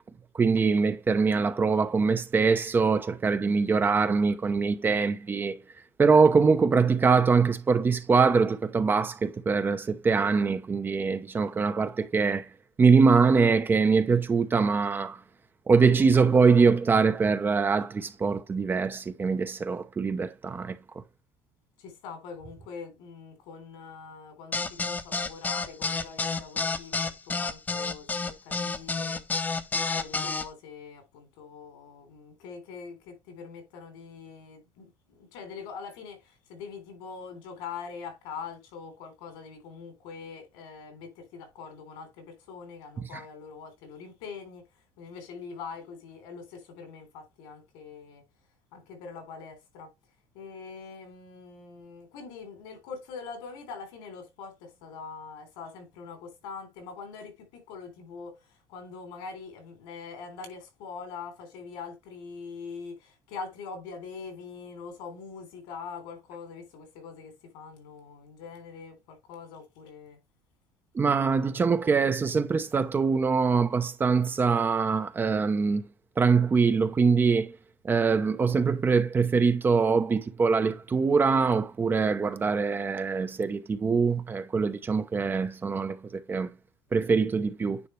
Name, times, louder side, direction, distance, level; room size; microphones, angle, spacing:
voice 1, 0.3-5.6 6.0-12.5 12.8-15.2 15.7-20.8 43.1-43.2 70.9-75.9 76.2-77.6 77.8-86.5 86.9-87.8, right 5 dB, 25° right, 0.7 m, -23 dB
voice 2, 21.8-29.2 29.7-48.2 48.7-49.9 50.3-70.2, left 5 dB, 80° left, 3.4 m, -43 dB
sound 1, 24.5-30.4, left 4 dB, 20° left, 0.9 m, -29 dB
9.7 x 4.0 x 3.2 m
supercardioid pair, 105°, 8 cm